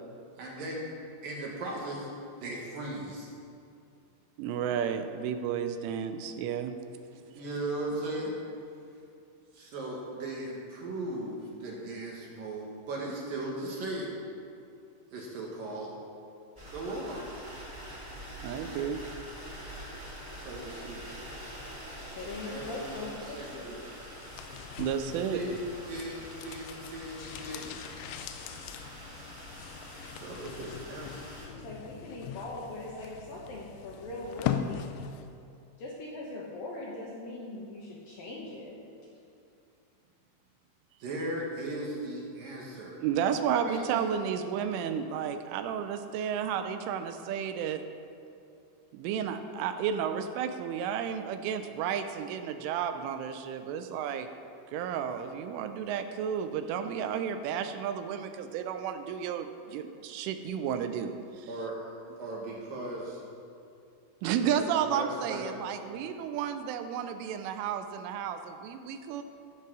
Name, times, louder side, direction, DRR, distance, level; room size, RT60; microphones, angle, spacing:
voice 1, 0.4-0.9 1.2-2.1 2.4-3.3 7.4-8.4 9.5-14.2 15.1-15.9 16.7-17.2 20.4-21.1 22.4-23.0 23.4-23.8 25.3-27.8 30.1-31.1 41.0-43.0 43.5-44.2 61.5-61.8 62.2-63.2 64.4-65.5, right 1 dB, 60° right, -2 dB, 2.7 m, -37 dB
voice 2, 4.4-6.8 18.4-19.0 24.8-25.4 43.0-47.8 48.9-54.3 54.7-61.5 64.2-69.2, right 8 dB, 85° right, 8 dB, 3.2 m, -32 dB
sound 1, 16.5-31.5, equal, 25° right, 0.5 m, -45 dB
voice 3, 22.1-23.7 31.5-34.9 35.8-38.8, left 2 dB, 70° left, -3 dB, 2.3 m, -41 dB
sound 2, 24.2-35.4 35.6-35.7, left 9 dB, 90° left, 3.2 m, -40 dB
15.0 x 7.6 x 6.2 m, 2.5 s
omnidirectional pair, 5.6 m